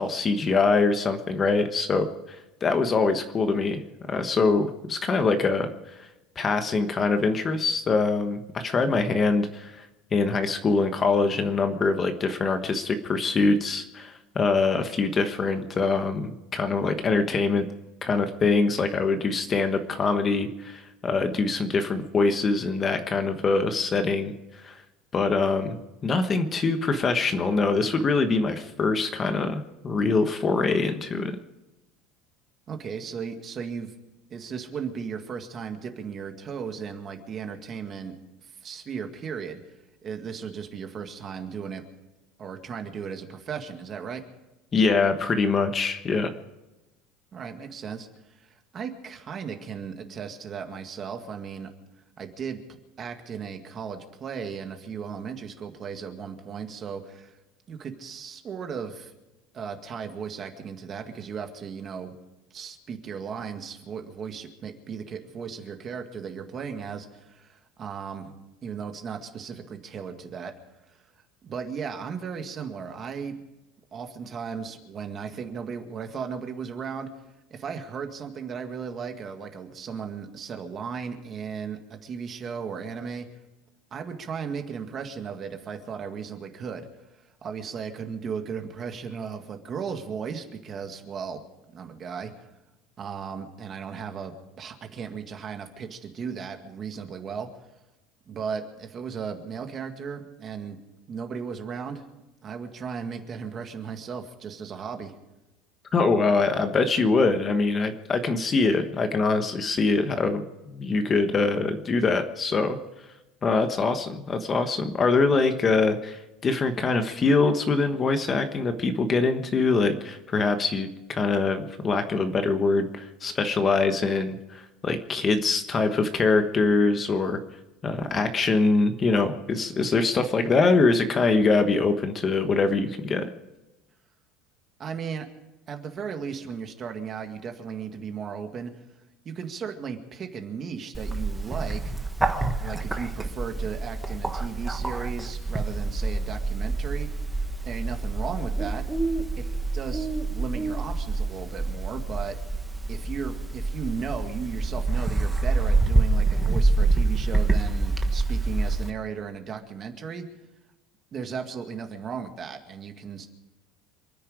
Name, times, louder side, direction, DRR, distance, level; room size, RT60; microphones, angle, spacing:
voice 1, 0.0-3.8 4.1-6.1 6.4-9.9 10.1-17.7 18.0-24.8 25.1-31.4 44.7-46.3 105.9-112.8 113.4-127.4 127.8-133.3, left 4 dB, 25° left, 7 dB, 1.2 m, -24 dB
voice 2, 32.7-33.9 34.3-38.1 38.4-39.6 40.0-41.8 42.4-44.2 47.3-51.7 52.2-52.6 53.0-57.4 57.7-59.1 59.5-62.1 62.5-68.3 68.6-70.5 70.9-71.0 71.4-73.4 73.9-77.1 77.5-83.3 83.9-91.4 91.7-92.3 93.0-97.5 98.3-100.8 101.1-102.0 102.4-105.1 134.8-135.3 135.7-138.7 139.3-141.9 142.4-147.2 147.6-148.8 149.4-149.5 149.7-152.4 152.9-160.2 161.1-163.3, right 6 dB, 30° right, 6 dB, 1.9 m, -36 dB
Bird, 140.9-158.9, right 3 dB, 5° right, 1.3 m, -26 dB
27.5 x 10.0 x 5.0 m, 1.0 s
cardioid pair, 155°, 0 cm